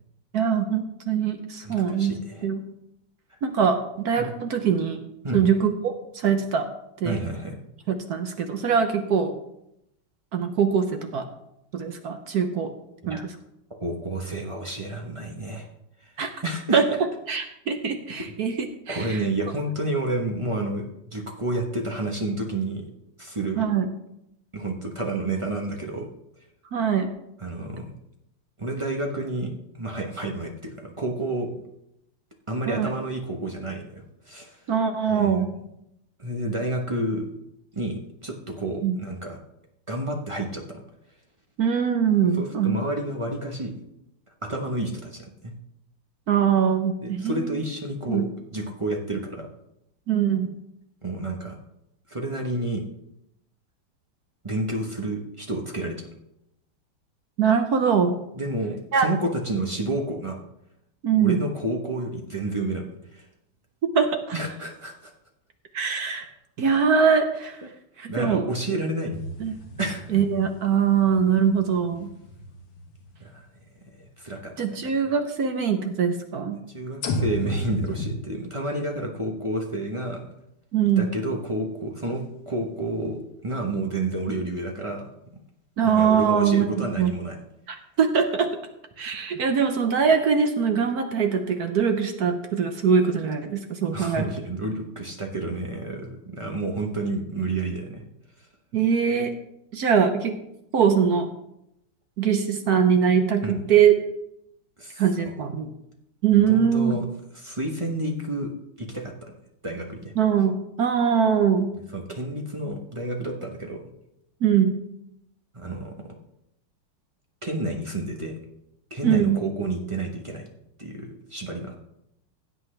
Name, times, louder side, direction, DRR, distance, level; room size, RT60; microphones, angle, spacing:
voice 1, 0.3-2.1 2.4-2.6 3.4-5.0 5.3-6.7 7.0-7.2 7.9-9.3 10.3-11.2 11.7-12.7 13.1-13.2 16.2-16.3 16.7-16.9 17.3-18.6 18.9-19.2 23.6-23.9 26.7-27.1 32.7-32.9 34.7-35.5 38.8-39.0 41.6-42.7 46.3-47.5 48.1-48.3 50.1-50.5 57.4-58.2 58.9-59.1 61.0-61.4 63.8-64.1 65.7-66.3 66.6-67.6 68.0-68.4 69.4-69.5 70.1-72.1 74.6-76.6 80.7-81.1 85.8-87.1 87.7-88.5 89.0-94.3 98.7-99.3 99.7-100.4 100.7-101.3 102.2-103.9 105.0-105.7 106.2-107.0 110.2-111.7 114.4-114.8 119.0-119.4, right 7 dB, 60° right, 6 dB, 1.0 m, -22 dB
voice 2, 1.6-2.5 4.2-4.3 5.2-5.4 7.0-7.6 13.0-13.3 13.8-15.7 16.0-16.8 18.9-22.9 23.2-23.7 24.5-26.1 27.4-27.9 28.6-31.5 32.5-34.6 35.1-35.7 36.2-37.3 37.7-39.4 39.9-40.8 42.4-43.7 44.4-45.5 47.0-48.3 48.5-49.5 51.0-51.6 52.1-52.8 54.4-56.0 58.3-60.4 61.2-63.2 64.3-65.1 67.6-67.7 68.1-69.2 69.8-70.1 73.2-73.5 74.0-74.5 74.8-74.9 76.5-80.3 81.0-85.0 85.8-87.4 93.9-98.0 103.4-103.6 104.8-105.3 106.5-107.1 107.3-108.5 108.8-109.3 109.6-110.1 111.9-113.9 115.5-115.9 117.4-118.4 118.9-120.5 120.8-121.8, right 2 dB, 35° right, 1 dB, 0.5 m, -30 dB
sound 1, 69.1-73.4 74.0-74.1 77.0-78.1, left 1 dB, 80° left, 2.2 m, -32 dB
16.0 x 8.0 x 3.3 m, 0.82 s
omnidirectional pair, 2.4 m